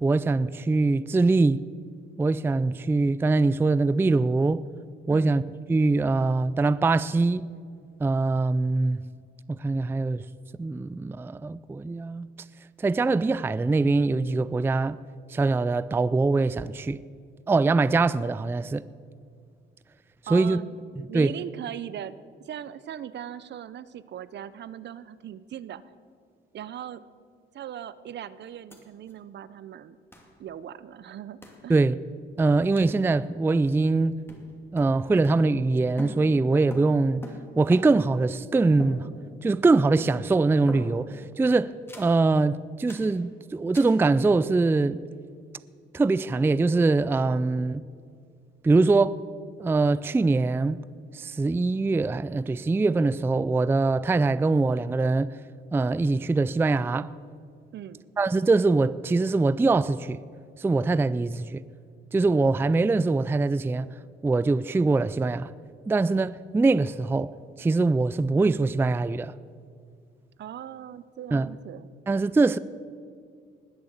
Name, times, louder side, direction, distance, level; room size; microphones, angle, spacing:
voice 1, 0.0-1.6 2.2-4.6 5.1-5.4 5.7-7.5 8.0-9.0 9.5-10.2 10.6-12.3 12.8-15.0 15.3-17.0 17.5-18.8 20.3-20.6 21.1-21.3 31.7-32.0 32.4-34.2 34.7-37.3 37.6-39.1 39.4-45.0 45.9-47.8 48.6-49.2 49.6-50.8 51.1-55.3 55.7-57.1 58.2-60.2 60.6-61.6 62.1-63.9 64.2-65.5 65.9-67.3 67.6-69.3 71.3-71.5 72.1-72.6, right 3 dB, 10° right, 0.3 m, -23 dB
voice 2, 20.3-20.8 21.1-22.2 22.4-25.8 26.5-27.0 27.5-30.0 30.4-31.8 57.7-58.0 70.4-71.9, right 10 dB, 60° right, 0.7 m, -39 dB
Hits and Smashes, 28.7-28.8 29.1-29.2 30.1-30.3 31.4-31.7 32.8-33.0 33.7-34.0 34.3-35.7 36.0-38.1 38.8-39.4 39.7-40.2 40.7-41.2 41.9-42.2 42.9-43.2 43.7-44.0, left 1 dB, 10° left, 2.6 m, -43 dB
20.0 x 6.9 x 8.2 m
cardioid pair, 90°, 20 cm